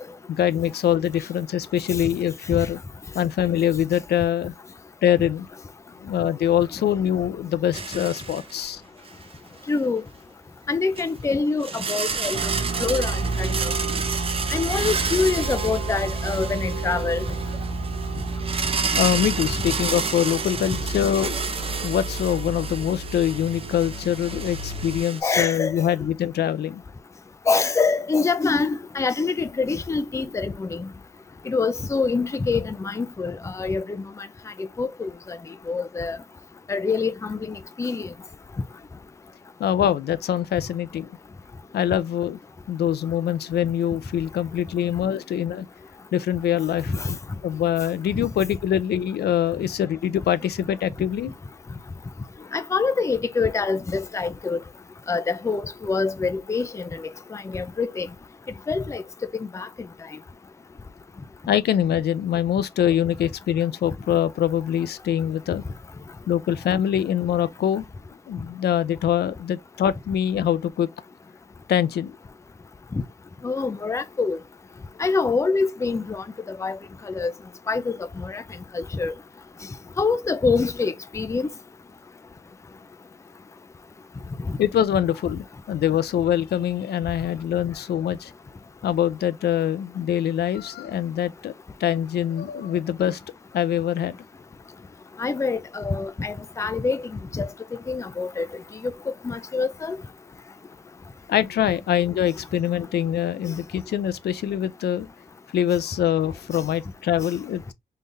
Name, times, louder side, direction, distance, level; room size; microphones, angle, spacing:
voice 1, 0.3-2.8 3.1-4.5 5.0-5.5 6.0-8.8 19.0-21.4 21.8-26.8 39.6-41.2 41.7-42.4 42.7-45.7 46.1-47.2 47.4-51.3 61.5-65.6 66.3-67.8 68.3-70.9 71.7-72.2 84.6-88.3 88.8-91.5 91.8-93.2 93.5-94.2 101.3-105.1 105.5-107.7, left 10 dB, 90° left, 0.5 m, -24 dB
sound 1, 7.7-8.7 9.1-9.2 11.0-11.1 11.6-25.2, right 5 dB, 35° right, 0.6 m, -30 dB
voice 2, 9.7-10.0 10.7-12.4 12.8-13.7 14.5-17.2 25.2-25.7 26.0-26.1 27.5-30.9 31.5-34.0 34.6-35.4 35.7-36.2 36.7-38.1 46.9-47.1 48.1-48.3 52.5-54.6 55.1-57.0 57.3-58.1 58.7-59.0 59.5-59.7 72.9-73.0 73.4-74.4 75.0-76.8 77.1-77.3 77.7-78.4 78.7-79.1 80.0-81.5 95.2-97.0 97.3-97.5 97.9-98.5 98.8-98.9 99.2-100.0, left 4 dB, 20° left, 0.4 m, -25 dB
sound 2, 12.3-25.0, right 3 dB, 75° right, 1.1 m, -31 dB
3.7 x 3.3 x 2.6 m
wide cardioid pair, 135°, 16 cm